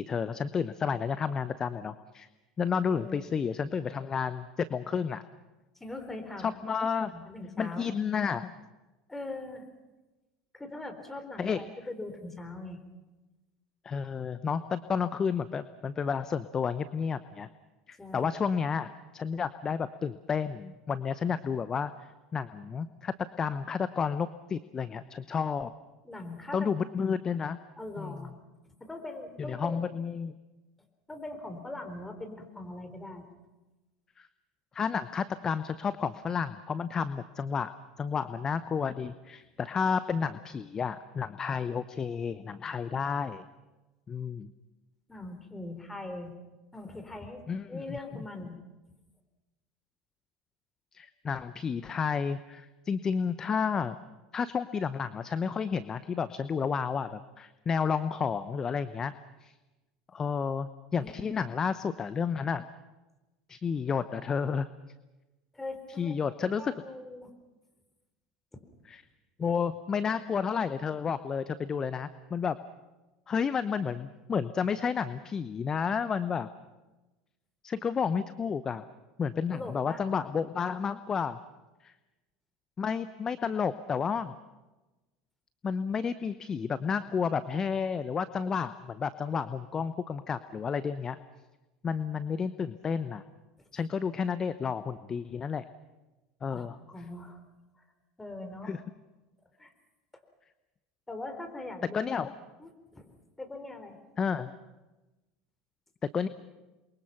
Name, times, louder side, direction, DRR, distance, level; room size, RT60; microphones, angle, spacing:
voice 1, 0.0-2.3 2.6-5.2 6.4-7.1 7.6-8.5 11.4-11.6 13.8-17.5 17.9-21.9 22.3-25.7 26.5-27.6 28.0-28.3 29.4-30.3 34.2-34.3 34.7-37.7 38.0-43.4 44.1-44.5 47.5-48.0 50.9-54.0 54.3-59.1 59.4-59.5 60.1-62.7 63.5-64.7 66.0-66.7 68.9-69.0 69.4-72.6 73.3-76.5 77.6-78.9 79.2-81.4 81.8-81.9 82.8-84.3 85.6-91.2 91.8-93.2 93.7-95.6 96.4-96.8 98.6-98.8 101.9-102.3 104.2-104.5 106.1-106.3, left 6 dB, 30° left, 13 dB, 0.8 m, -31 dB
voice 2, 5.8-6.5 7.1-7.9 9.1-9.7 10.5-12.8 18.0-18.3 26.0-26.7 27.8-28.3 28.6-29.9 31.1-33.3 45.1-46.3 46.7-48.6 61.0-61.4 65.5-66.3 66.6-67.3 68.5-68.6 79.5-80.0 93.6-93.7 96.5-97.4 98.2-98.7 99.6-99.7 101.1-102.2 102.6-103.1 103.4-104.0, left 2 dB, 10° left, 6 dB, 4.2 m, -41 dB
28.0 x 23.0 x 5.9 m, 1.1 s
hypercardioid pair, 75°, 2 cm